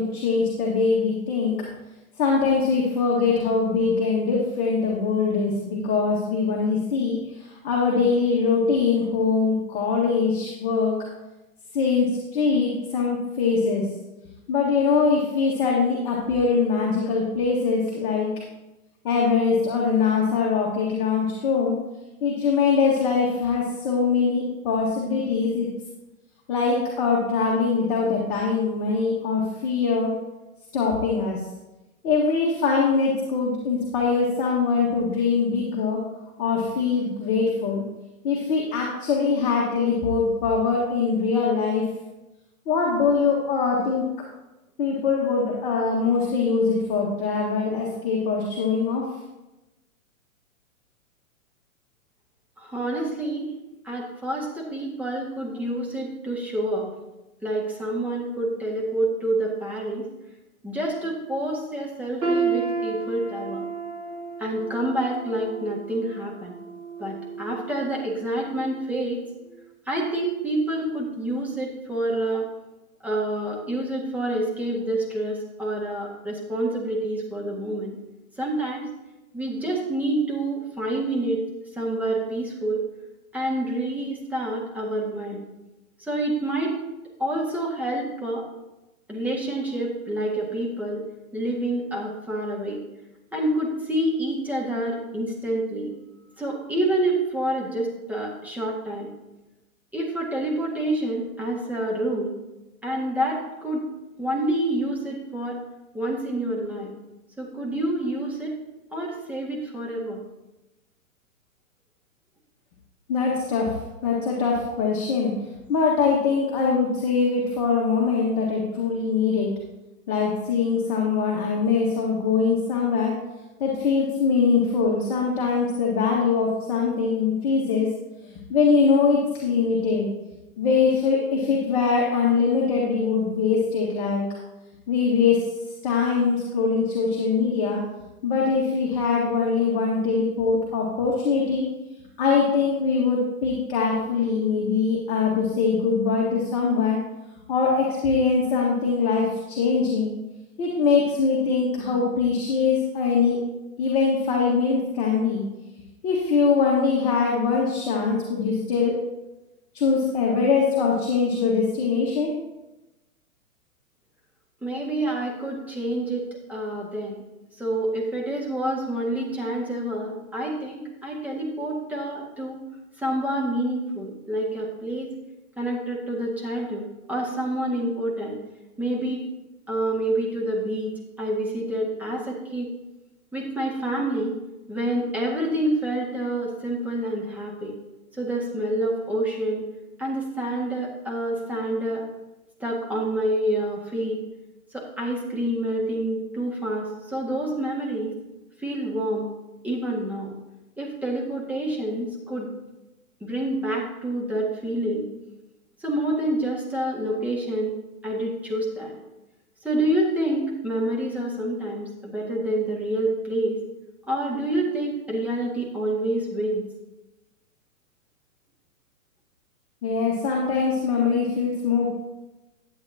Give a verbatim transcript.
change the way we think. Sometimes we forget how big and different the world is because we only see our daily routine, home, college, work, same street, some faces. But you know, if we suddenly appear in magical places like Everest or the NASA rocket launch room, it reminds us life has so many possibilities. It's like uh, traveling without the time, money, or fear stopping us. Every five minutes could inspire someone to dream bigger or feel grateful. If we actually had teleport power in real life, what do you uh, think people would uh, mostly use it for? Travel, escape, or showing off? Honestly, at first the people could use it to show off, like someone could teleport to the Paris just to post a selfie with Eiffel Tower and come back like nothing happened. But after the excitement fades, I think people could use it for uh, uh, use it for escape the stress or uh, responsibilities for the moment. Sometimes we just need to five minutes somewhere peaceful and restart our mind. So it might also help a relationship like a people living uh, far away and could see each other instantly. So even if for just a short time, if a teleportation as a rule and that could only use it for once in your life. So could you use it or save it forever? That's tough. That's a tough question. But I think I would save it for a moment that I truly need it. Like seeing someone I miss or going somewhere that feels meaningful. Sometimes the value of something increases when you know it's limited. Where If it, if it were unlimited, we would waste it like we waste time scrolling social media. But if we had only one teleport opportunity, I think we would pick carefully, maybe uh, to say goodbye to someone or experience something life changing. It makes me think how precious any even five minutes can be. If you only had one chance, would you still choose Everest or change your destination? Maybe I could change it uh, then. So if it is was only chance ever, I think I teleport uh, to somewhere meaningful, like a place connected to the childhood or someone important. Maybe, uh, maybe to the beach I visited as a kid with my family when everything felt uh, simple and happy. So the smell of ocean and the sand, uh, sand uh, stuck on my uh, feet. So ice cream melting too fast. So those memories feel warm even now. If teleportations could bring back to that feeling, so more than just a location, I did choose that. So do you think memories are sometimes better than the real place, or do you think reality always wins? Yes, sometimes memory feels more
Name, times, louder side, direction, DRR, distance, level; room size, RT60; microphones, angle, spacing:
voice 1, 0.0-1.5 2.2-10.9 11.7-13.9 14.5-18.3 19.0-21.8 22.2-25.7 26.5-30.1 30.7-31.4 32.0-36.0 36.4-37.8 38.2-41.8 42.6-44.0 44.8-49.1 113.1-113.7 114.0-115.3 115.7-119.6 120.1-123.1 123.6-127.9 128.2-130.1 130.6-134.3 134.9-135.5 135.8-137.8 138.2-141.7 142.2-147.0 147.5-150.1 150.6-153.4 153.8-155.4 156.0-159.0 159.7-162.3 219.8-221.9, left 5 dB, 40° left, -2 dB, 1.7 m, -22 dB
voice 2, 52.6-53.5 53.8-56.9 57.4-60.1 60.6-63.6 64.4-66.5 67.0-69.2 69.9-72.5 73.0-78.0 78.4-78.9 79.3-81.4 81.8-82.8 83.3-85.4 86.0-86.8 87.2-88.4 89.1-91.0 91.3-92.8 93.3-95.9 96.4-99.1 99.9-102.3 102.8-103.9 104.2-105.6 105.9-106.9 107.4-108.5 108.9-110.2 164.6-167.2 167.6-172.6 173.0-175.1 175.6-178.4 178.8-179.3 179.7-182.7 183.3-184.3 184.7-187.7 188.1-189.6 190.0-192.0 192.6-194.2 194.7-198.1 198.6-199.3 199.6-200.3 200.8-202.5 203.2-205.1 205.8-207.7 208.0-208.9 209.6-213.6 214.1-216.6, right 1 dB, 5° right, -3 dB, 1.8 m, -27 dB
sound 1, 62.2-68.2 68.6-68.8 69.5-69.6, right 5 dB, 70° right, 2.7 m, -31 dB
11.5 x 8.4 x 2.8 m, 1.0 s
hypercardioid pair, 120°, 43 cm